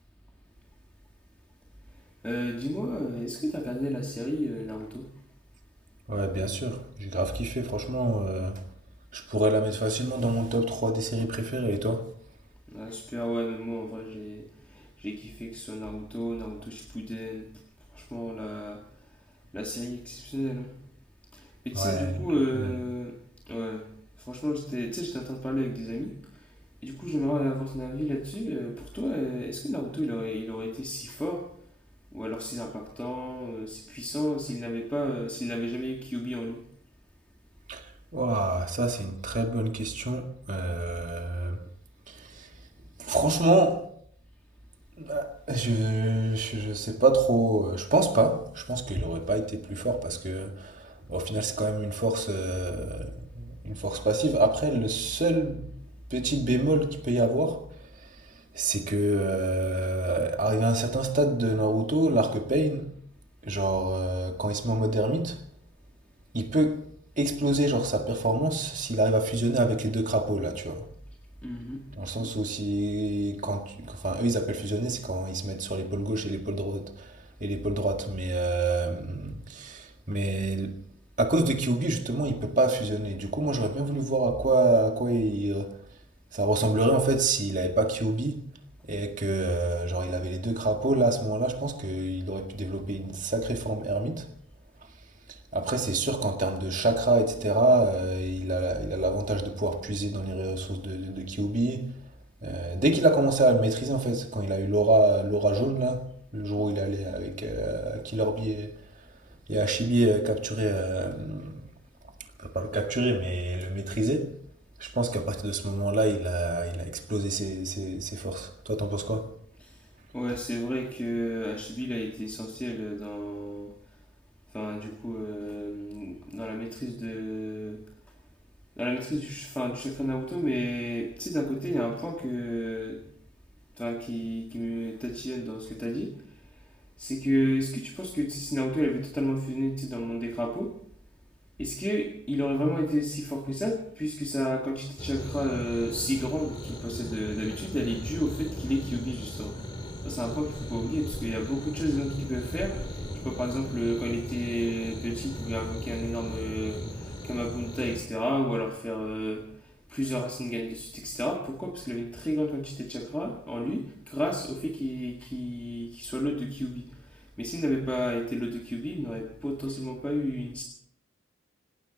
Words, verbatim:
Euh, dis-moi, euh, est-ce que t'as regardé la série euh, Naruto? Ouais, bien sûr. J'ai grave kiffé, franchement. euh, je pourrais la mettre facilement dans mon top trois des séries préférées. Et toi? Ah, super, ouais, mais moi en vrai j'ai j'ai kiffé que ce soit Naruto, Naruto Shippuden. Franchement, la, la série est exceptionnelle, hein. Et tu sais, du Ouais. coup, Mm. euh, ouais, franchement, j'étais, tu sais, j'étais en train de parler avec des amis. Et du coup, j'aimerais avoir ton avis là-dessus. Euh, pour toi, euh, est-ce que Naruto il aurait, il aurait été si fort, ou alors si impactant, euh, si puissant, s'il n'avait pas, euh, s'il n'avait jamais eu Kyuubi en lui? Ouah, ça, c'est une très bonne question. Euh, Franchement, je, je, je sais pas trop. Je pense pas. Je pense qu'il aurait pas été plus fort parce que, au final, c'est quand même une force, euh, une force passive. Après, le seul petit bémol qu'il peut y avoir, c'est que, euh, arrivé à un certain stade de Naruto, l'arc Pain, genre, euh, quand il se met en mode ermite, il peut exploser genre sa performance s'il arrive à fusionner avec les deux crapauds là, tu vois. Mhm. Dans le sens où si quand tu- enfin eux ils appellent fusionner, c'est quand ils se mettent sur l'épaule gauche et l'épaule droite et l'épaule droite, mais euh, mais à cause de Kyuubi justement il peut pas fusionner. Du coup moi j'aurais bien voulu voir à quoi à quoi il, ça ressemblerait en fait s'il avait pas Kyuubi et que euh, genre il avait les deux crapauds là à ce moment-là, je pense qu'il aurait pu développer une sacrée forme ermite. Après, c'est sûr qu'en termes de chakra, et cetera, euh, il a, il a l'avantage de pouvoir puiser dans les ressources de, de, de Kyuubi. Euh, dès qu'il a commencé à le maîtriser, en fait, quand il a eu l'aura, l'aura jaune, là, le jour où il allait avec euh, Killer Bee et, et Hashibi euh, capturer, euh, enfin, pas le capturer, mais le maîtriser, je pense qu'à partir de ce moment-là, il a, il a explosé ses, ses, ses forces. Toi, t'en penses quoi? Ouais, c'est vrai que H B il a été essentiel dans, enfin, du coup, euh, dans la maîtrise de, dans la maîtrise du, enfin, du chakra Naruto, mais tu sais, d'un côté, il y a un point que, enfin, qui, qui me tatillonne dans ce que tu as dit, c'est que, est-ce que tu penses que tu sais, si Naruto il avait totalement fusionné tu sais, dans le monde des crapauds, est-ce qu'il aurait vraiment été si fort que ça, puisque sa quantité de chakra euh, si grande qu'il possède euh, d'habitude, elle est due au fait qu'il est Kyuubi, justement. Ça, c'est un point qu'il ne faut pas oublier, parce qu'il y a beaucoup de choses donc, qu'il peut faire. Je sais pas, par exemple, euh, quand il était petit, il pouvait invoquer un énorme euh, Kamabunta, et cetera. Ou alors faire euh, plusieurs Rasengan de suite, et cetera. Pourquoi? Parce qu'il avait une très grande quantité de chakra en lui, grâce au fait qu'il qu'il- qu'il soit l'hôte de Kyuubi. Mais s'il n'avait pas été l'hôte de Kyuubi, il n'aurait potentiellement pas eu une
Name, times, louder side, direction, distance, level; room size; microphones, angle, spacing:
voice 1, 2.2-5.1 12.7-14.5 14.8-17.5 18.0-18.8 19.5-20.7 21.3-23.2 23.5-23.9 24.3-26.1 26.8-31.4 32.1-36.6 71.4-71.8 120.1-123.7 124.5-127.8 128.8-133.0 133.8-136.1 137.0-140.7 141.6-149.6 150.0-159.5 159.9-166.9 167.4-170.6, equal, 5° left, 1.8 m, -32 dB
voice 2, 6.1-8.6 9.1-12.1 21.7-22.2 22.5-22.7 37.7-41.6 42.1-42.5 43.0-43.9 45.0-55.7 56.1-58.1 58.5-62.9 63.4-65.4 66.3-66.9 67.2-70.9 72.0-80.8 81.2-85.8 86.3-88.4 88.9-94.3 95.3-102.0 102.4-108.7 109.5-111.7 112.4-114.3 114.8-119.3, right 2 dB, 40° right, 1.9 m, -27 dB
sound 1, 145.0-158.1, equal, 25° left, 2.3 m, -37 dB
19.0 x 17.5 x 4.1 m
head